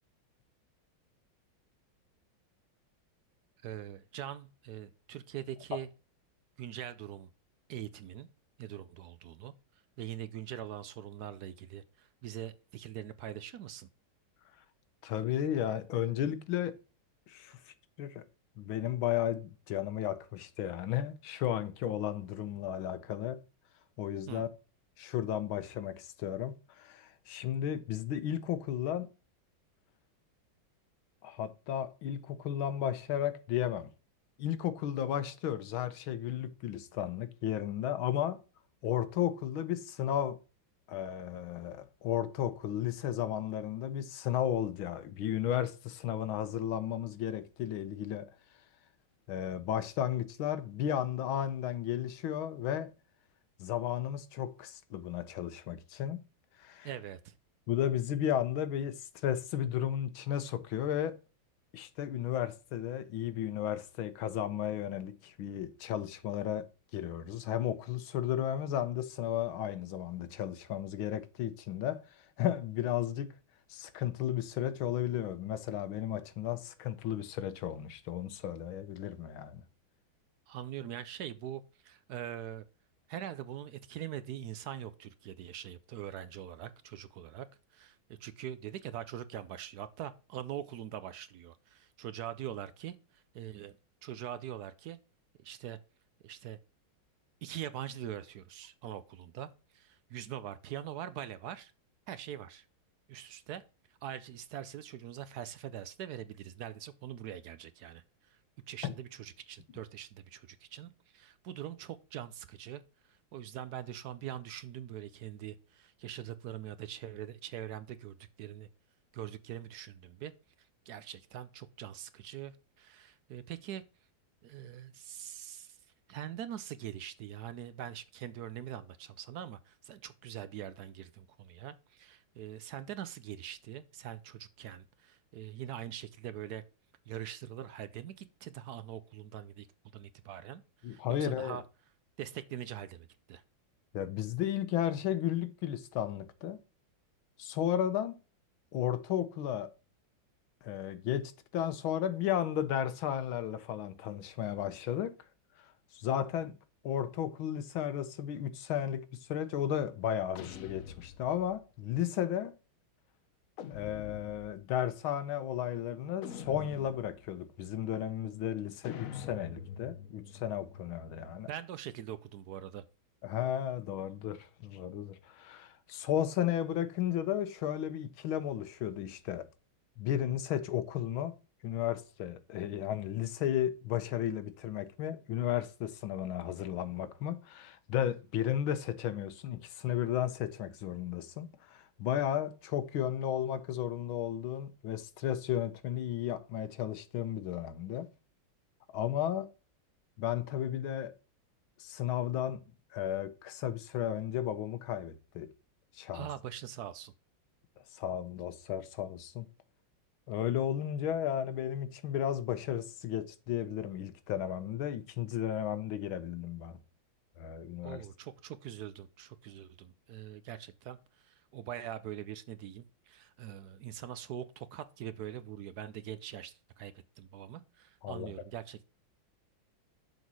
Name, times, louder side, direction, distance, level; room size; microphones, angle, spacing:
voice 1, 3.6-5.9 6.6-7.3 7.7-8.3 8.6-9.5 10.0-13.9 24.3-24.5 56.8-57.3 80.5-82.6 83.1-87.5 87.7-93.8 94.0-95.0 95.4-95.8 96.2-96.6 97.4-99.5 99.7-101.7 102.1-102.6 103.1-103.6 104.0-108.4 108.7-112.8 113.1-118.7 119.1-120.3 120.9-123.8 124.4-125.8 126.1-136.6 137.1-139.7 139.9-141.6 142.2-143.4 171.5-172.8 206.1-207.1 217.8-228.9, right 11 dB, 70° right, 0.9 m, -43 dB
voice 2, 15.0-16.8 17.3-18.2 18.6-23.4 24.0-24.5 25.0-29.1 31.2-33.9 34.4-38.4 38.8-40.4 40.9-48.3 49.3-52.9 53.6-56.2 56.6-56.9 57.7-61.2 61.7-66.7 66.9-72.0 72.4-73.3 73.7-79.6 108.8-108.9 140.8-141.6 143.9-146.6 147.4-148.2 148.7-149.7 150.6-155.1 155.6-155.7 155.9-156.5 156.8-162.5 163.7-171.5 173.2-179.5 180.0-181.3 181.6-198.1 198.9-199.5 200.2-201.1 201.8-202.6 202.9-205.5 205.9-206.3 207.9-209.5 210.3-216.8 217.4-218.0 228.0-228.3, left 11 dB, 90° left, 1.7 m, -34 dB
sound 1, 160.3-161.6 163.6-164.7 166.2-167.3 168.8-171.5, left 8 dB, 70° left, 0.8 m, -45 dB
7.1 x 4.0 x 6.1 m
omnidirectional pair, 2.2 m